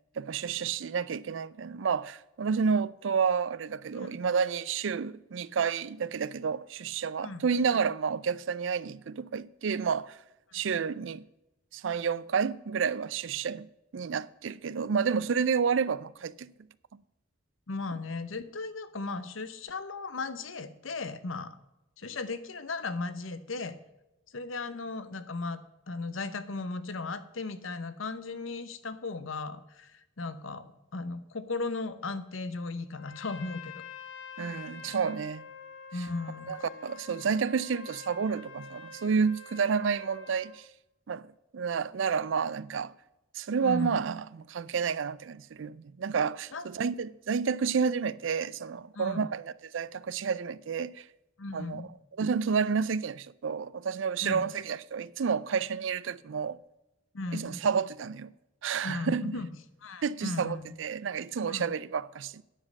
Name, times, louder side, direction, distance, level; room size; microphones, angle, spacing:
voice 1, 0.2-10.2 10.5-11.3 11.7-16.5 34.4-35.5 36.5-40.7 41.1-41.3 41.5-42.9 43.3-51.1 51.5-51.9 52.2-56.6 57.3-58.3 58.6-59.4 60.0-62.4, right 6 dB, 70° right, 0.4 m, -30 dB
voice 2, 17.7-21.6 22.0-23.7 24.3-25.6 25.9-30.7 30.9-33.8 35.9-36.5 43.6-44.0 46.5-46.6 48.9-49.3 51.4-51.9 54.2-54.5 57.1-57.6 58.8-59.5 59.8-60.7 61.5-61.7, left 3 dB, 85° left, 0.9 m, -36 dB
Trumpet, 33.0-40.6, left 5 dB, 65° left, 1.5 m, -47 dB
10.0 x 7.5 x 6.4 m
head